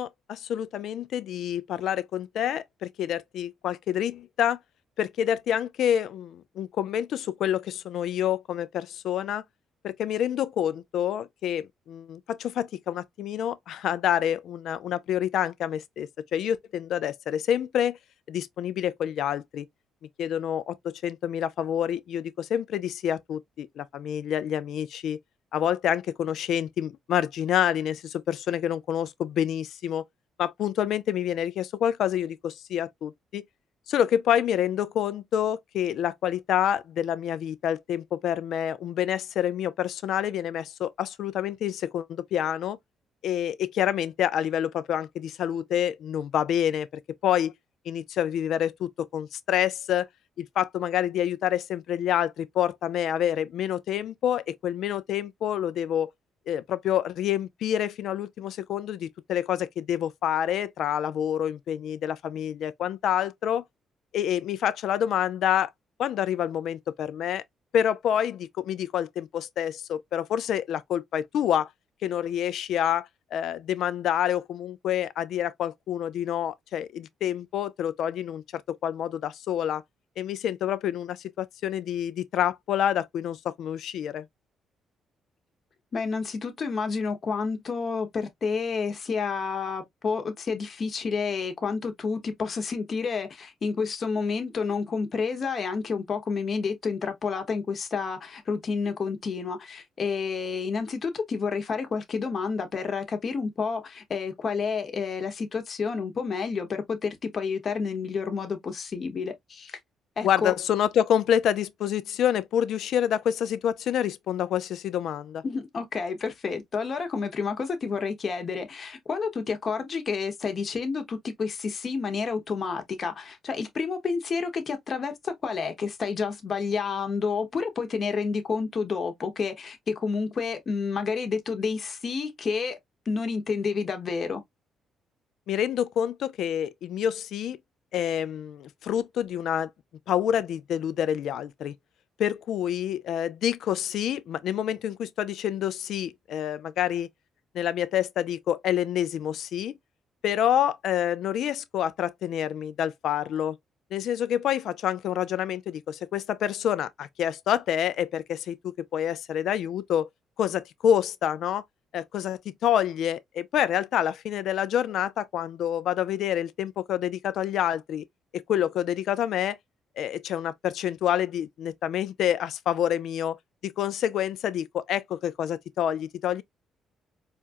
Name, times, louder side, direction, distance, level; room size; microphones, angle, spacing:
voice 1, 0.0-4.6 5.0-9.4 9.8-18.0 18.3-19.7 20.2-25.2 25.5-30.1 30.4-33.4 33.9-42.8 43.2-47.5 47.9-50.1 50.4-56.1 56.5-63.6 64.1-65.7 66.0-67.4 67.7-71.7 72.0-79.8 80.2-84.3 110.2-115.4 135.5-137.6 137.9-139.7 140.1-141.7 142.2-147.1 147.5-149.7 150.2-153.6 153.9-160.1 160.4-161.6 161.9-168.0 168.3-169.6 170.0-173.4 173.6-176.4, left 10 dB, 75° left, 0.4 m, -27 dB
voice 2, 85.9-109.8 110.2-110.5 115.4-132.8 133.1-134.4, left 5 dB, 45° left, 1.0 m, -30 dB
4.4 x 2.4 x 2.5 m
cardioid pair, 90°, 0 cm